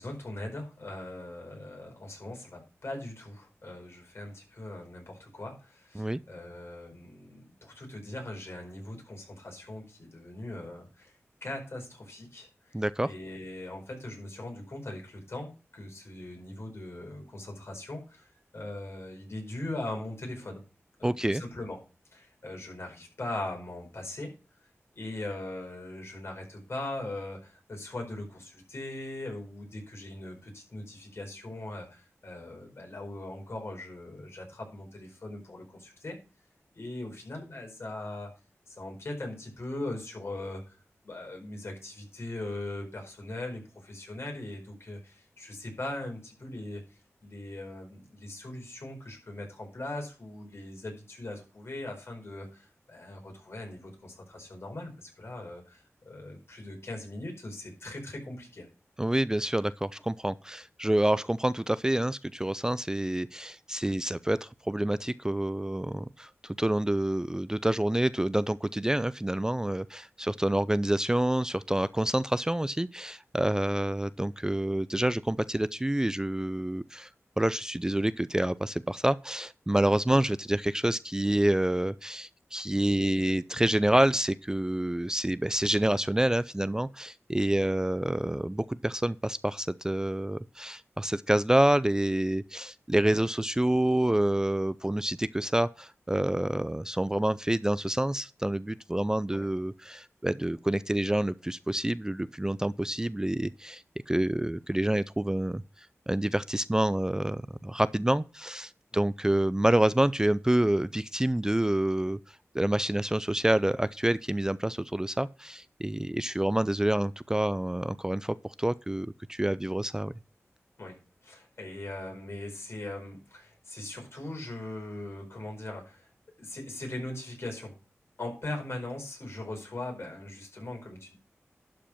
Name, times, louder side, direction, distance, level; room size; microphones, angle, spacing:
voice 1, 0.0-11.1 11.4-12.8 13.0-18.3 18.5-20.6 21.0-21.8 22.1-24.3 24.9-36.2 36.7-38.3 38.7-40.6 41.0-58.7 73.6-73.7 99.3-99.5 108.9-109.0 120.8-121.0 121.2-126.1 126.4-127.7 128.2-131.2, left 2 dB, 60° left, 4.7 m, -40 dB
voice 2, 12.7-13.1 21.0-21.4 59.0-77.1 77.4-120.1, right 1 dB, 15° right, 0.4 m, -28 dB
11.5 x 5.0 x 5.7 m
wide cardioid pair, 65°, 5 cm